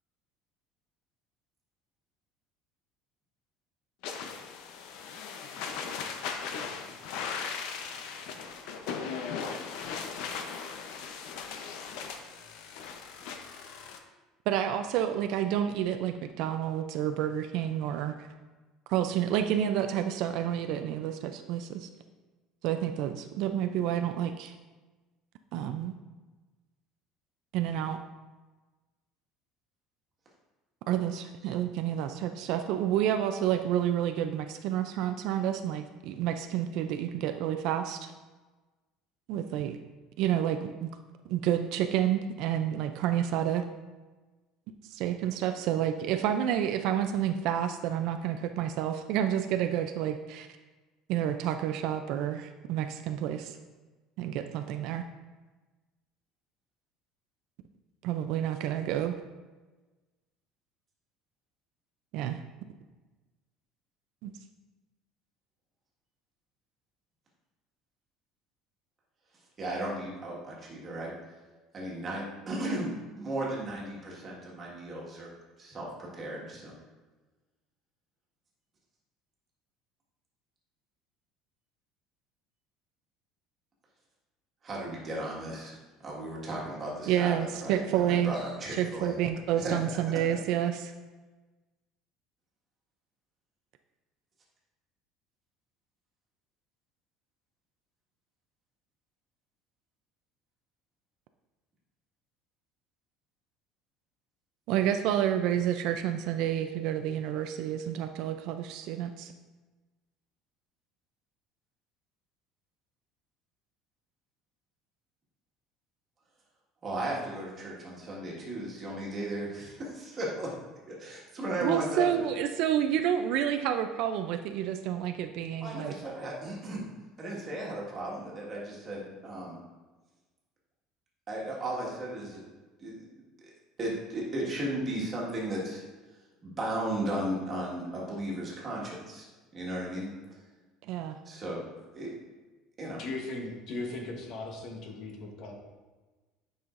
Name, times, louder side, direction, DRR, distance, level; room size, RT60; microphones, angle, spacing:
sound 1, 4.0-14.0, left 6 dB, 70° left, 0.6 m, -38 dB
voice 1, 14.5-18.3 18.9-21.9 22.6-24.5 25.5-25.9 27.5-28.0 30.9-38.1 39.3-39.8 40.2-40.9 41.3-43.6 44.9-50.5 51.1-53.6 54.2-55.0 58.0-59.1 62.1-62.4 64.2-64.3 87.1-88.3 88.7-90.9 104.7-109.3 121.6-125.9 140.8-141.2, right 10 dB, 60° right, 7 dB, 0.3 m, -29 dB
voice 2, 69.6-71.1 71.7-75.3 75.6-76.7 84.6-89.2 89.6-89.7 116.8-120.5 120.9-122.3 125.6-126.8 127.2-129.6 131.3-132.4 132.8-132.9 133.4-133.5 133.8-135.8 136.4-139.3 139.5-140.1 141.3-141.6 141.9-142.1 142.8-143.0, right 1 dB, 25° right, -4 dB, 1.6 m, -35 dB
voice 3, 143.0-145.5, left 2 dB, 45° left, 2 dB, 1.0 m, -38 dB
9.4 x 5.5 x 2.5 m, 1.2 s
cardioid pair, 165°, 0 cm